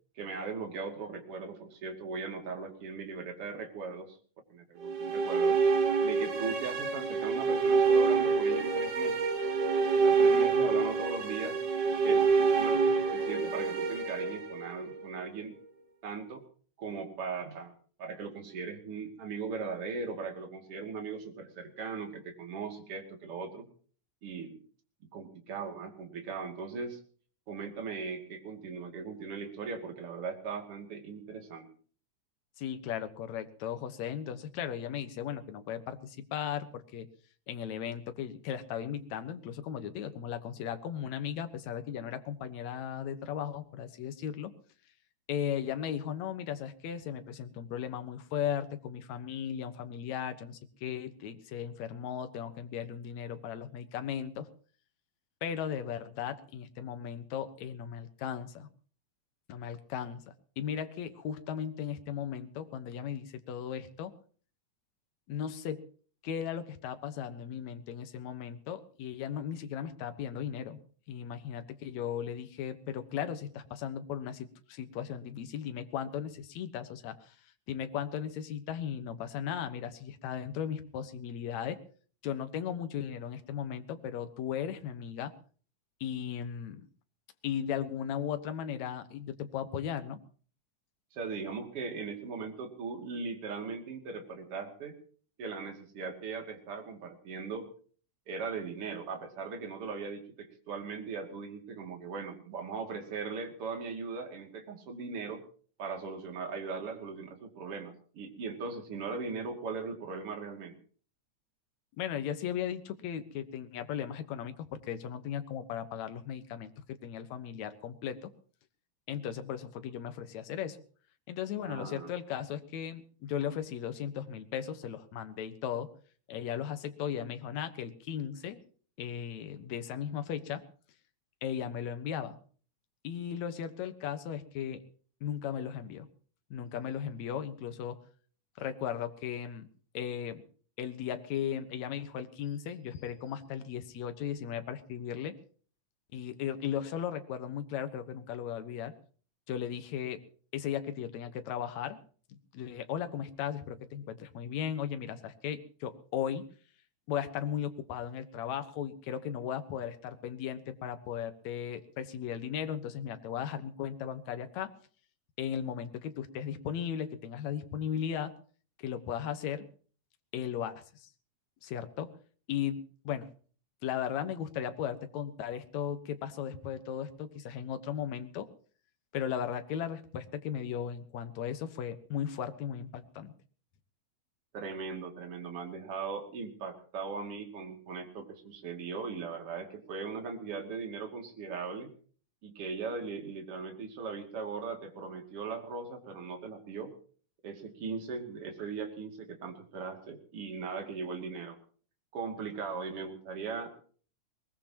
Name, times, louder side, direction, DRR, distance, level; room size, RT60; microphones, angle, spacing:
voice 1, 0.2-4.2 4.5-5.6 6.0-9.2 10.0-11.6 12.0-12.3 12.6-15.5 16.0-16.4 16.8-17.7 18.0-23.6 24.2-24.6 25.1-27.0 27.5-31.7 91.1-95.0 95.4-97.7 98.3-105.4 105.8-110.8 121.5-122.1 184.5-191.9 192.4-196.9 197.4-201.6 202.1-203.7, right 5 dB, 45° right, 4 dB, 3.4 m, -39 dB
sound 1, 4.8-15.0, right 4 dB, 80° right, 3.6 m, -27 dB
voice 2, 32.6-37.1 37.5-44.5 45.3-54.5 55.4-58.7 59.5-60.2 60.6-64.1 65.3-65.8 66.2-70.8 71.1-77.4 77.7-81.8 82.2-85.3 86.0-86.9 87.4-90.2 112.0-118.3 119.1-120.8 121.3-125.9 126.3-128.6 129.0-130.6 131.4-132.4 133.0-134.8 135.2-136.1 136.5-138.0 138.6-139.7 139.9-140.4 140.8-145.4 146.1-148.9 149.5-150.2 150.5-152.0 152.3-156.5 157.1-164.7 165.4-168.3 168.8-169.7 170.3-171.1 171.6-172.1 172.5-173.3 173.8-178.5 179.1-183.3, left 9 dB, 65° left, 9 dB, 2.4 m, -36 dB
22.0 x 20.0 x 3.0 m, 0.43 s
omnidirectional pair, 3.6 m